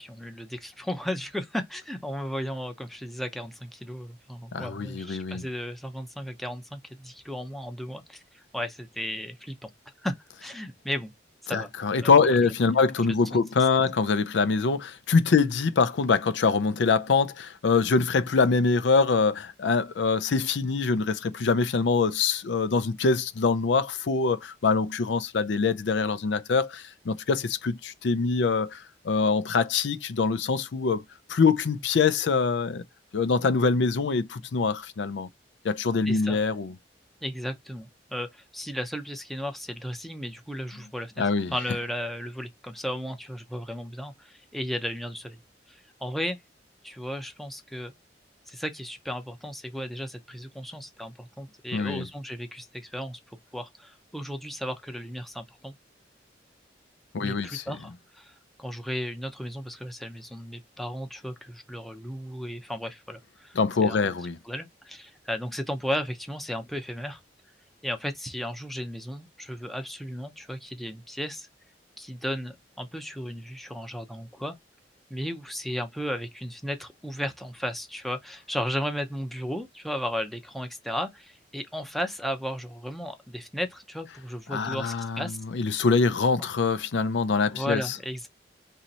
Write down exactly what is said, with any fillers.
qui ont eu le déclic pour moi du coup, en me voyant, comme je te disais à quarante-cinq kilogrammes, enfin Ah voilà, oui, je oui, suis oui. passé de cinquante-cinq à quarante-cinq, dix kilogrammes en moins en deux mois. Ouais, c'était flippant. Mais bon, ça va, D'accord et heu, toi et finalement avec ton nouveau gestion de ce copain, stress. quand vous avez pris la maison, tu t'es dit par contre, bah, quand tu as remonté la pente, heu: «Je ne ferai plus la même erreur, heu, hein, heu, c'est fini, je ne resterai plus jamais finalement, heu, s heu, dans une pièce dans le noir». Faut, heu, bah, en l'occurrence là des LED derrière l'ordinateur, mais en tout cas, c'est ce que tu t'es mis, heu heu, en pratique dans le sens où, heu, plus aucune pièce, heu heu, dans ta nouvelle maison est toute noire finalement. Il y a toujours des C'est ça. lumières ou Exactement. Heu, si la seule pièce qui est noire, c'est le dressing, mais du coup là, j'ouvre la Ah fenêtre, oui. enfin le la le volet. Comme ça au moins, tu vois, je vois vraiment bien et il y a de la lumière du soleil. En vrai, tu vois, je pense que c'est ça qui est super important, c'est quoi? Déjà cette prise de conscience était importante et Oui. heureusement que j'ai vécu cette expérience pour pouvoir aujourd'hui savoir que la lumière c'est important. Oui, Mais oui, plus c'est tard, quand j'aurai une autre maison, parce que là c'est la maison de mes parents, tu vois, que je leur loue et enfin bref, voilà, c'est un Temporaire, petit oui. bordel. Heu, donc c'est temporaire effectivement, c'est un peu éphémère et en fait, si un jour j'ai une maison, je veux absolument, tu vois, qu'il y ait une pièce qui donne un peu sur une vue sur un jardin ou quoi, mais où c'est un peu avec une fenêtre ouverte en face, tu vois? Genre j'aimerais mettre mon bureau, tu vois, avoir, heu, l'écran et cetera et en face avoir genre vraiment des fenêtres, tu vois, pour que je vois dehors ce qui se Ah passe. et le soleil rentre, heu, finalement dans la Voilà, pièce. exa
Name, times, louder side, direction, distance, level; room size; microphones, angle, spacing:
voice 1, 0.0-9.7 10.0-11.1 11.5-11.7 12.0-12.3 12.7-12.8 13.3-13.4 36.1-36.4 37.2-45.4 45.7-46.4 46.8-47.9 48.5-55.7 57.2-63.6 63.8-64.0 64.4-67.2 67.8-71.5 72.0-74.6 75.1-85.4 86.4-86.5 87.5-88.3, equal, ahead, 0.5 m, -35 dB
voice 2, 4.5-5.4 11.5-31.0 31.3-32.8 33.1-35.3 35.6-36.7 41.2-41.5 51.7-52.0 57.1-57.6 63.6-64.4 84.5-88.0, left 4 dB, 85° left, 0.5 m, -24 dB
3.1 x 2.7 x 4.0 m
head